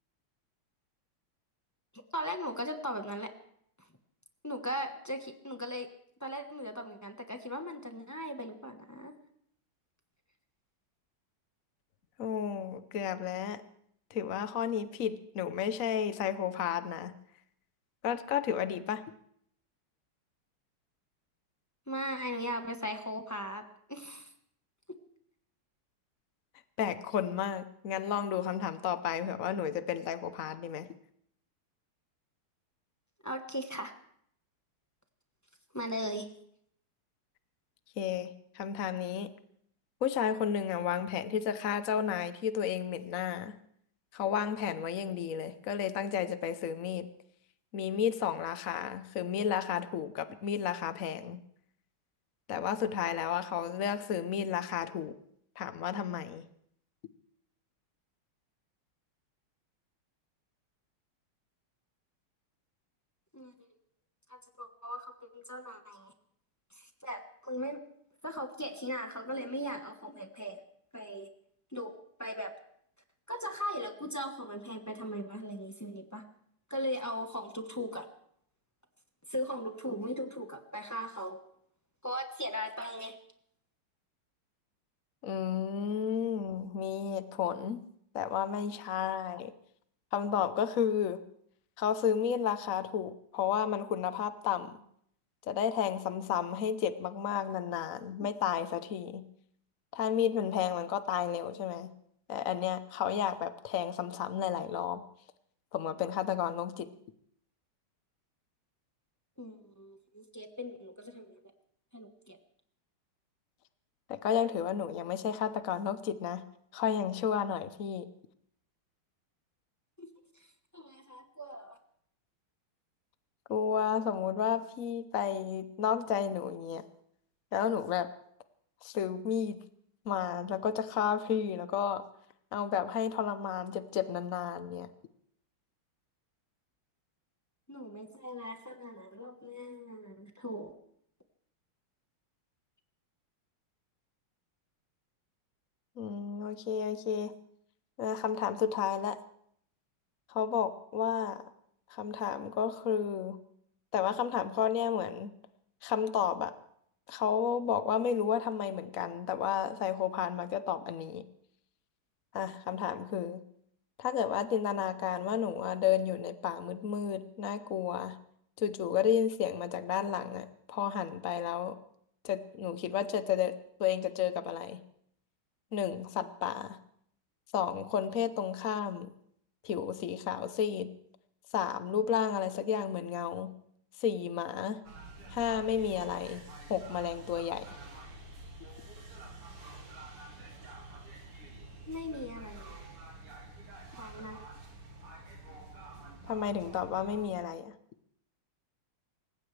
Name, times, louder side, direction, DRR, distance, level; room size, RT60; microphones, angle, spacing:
voice 1, 2.1-3.3 4.4-5.9 6.2-9.1 21.9-23.6 23.9-24.3 33.2-33.9 35.7-36.3 63.3-63.7 64.3-66.1 66.8-67.8 68.2-70.6 70.9-71.3 71.7-71.9 72.2-72.5 73.3-76.2 76.7-78.1 79.3-81.4 82.0-83.2 109.4-111.3 111.9-112.4 120.0-120.1 120.7-121.8 137.7-140.7 191.9-192.7 194.0-194.4, equal, 15° left, 5 dB, 0.6 m, -38 dB
voice 2, 12.2-13.6 14.1-17.2 18.0-19.0 26.8-30.9 38.0-39.3 40.0-43.5 44.1-47.1 47.7-51.4 52.5-55.1 55.6-56.4 85.2-87.8 88.1-89.5 90.1-91.2 91.8-94.7 95.4-99.3 99.9-101.9 102.3-105.0 105.7-106.9 114.1-116.4 116.7-118.1 123.5-126.8 127.5-128.1 128.8-129.6 130.0-132.0 132.5-134.9 146.0-147.3 148.0-149.2 150.3-151.4 151.9-153.4 153.9-155.3 155.8-156.5 157.1-161.2 162.3-163.4 164.0-168.2 168.6-171.8 172.2-173.5 173.8-174.8 175.7-176.8 177.5-179.1 179.6-180.9 181.5-183.5 184.0-184.8 185.3-186.4 186.7-187.7 196.3-197.7, left 9 dB, 60° left, 12 dB, 0.9 m, -32 dB
sound 1, 184.8-197.3, right 2 dB, 90° right, 3.4 m, -48 dB
27.5 x 15.5 x 3.3 m, 0.67 s
omnidirectional pair, 2.4 m